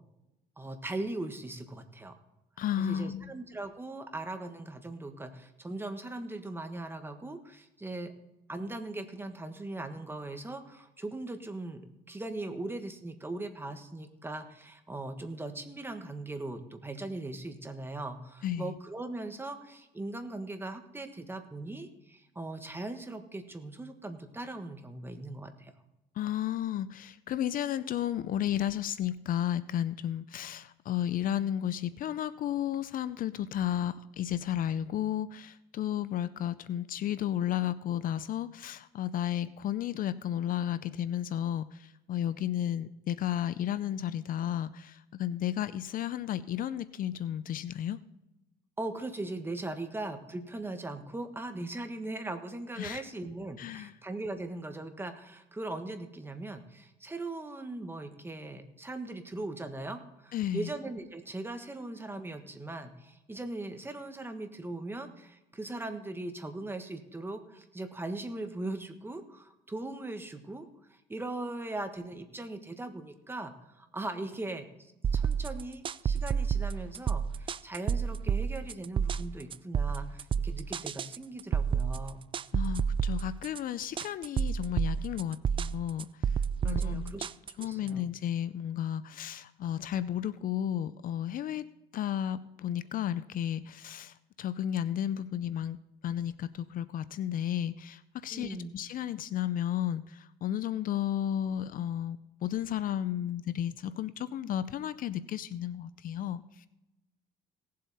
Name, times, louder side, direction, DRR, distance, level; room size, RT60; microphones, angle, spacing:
voice 1, 0.6-2.2 2.8-8.1 8.5-25.7 48.8-82.2 86.6-87.3 87.6-88.1 98.3-98.8, right 2 dB, 15° right, 7 dB, 1.4 m, -39 dB
voice 2, 2.6-3.3 18.4-18.7 26.2-48.0 52.8-53.0 53.6-53.9 60.3-60.7 82.5-86.3 86.6-87.1 87.6-91.6 91.9-95.8 96.0-106.7, left 11 dB, 55° left, 16 dB, 0.5 m, -33 dB
sound 1, 75.0-87.9, right 7 dB, 30° right, 0.4 m, -30 dB
17.5 x 7.6 x 4.1 m, 0.94 s
cardioid pair, 110°, 17 cm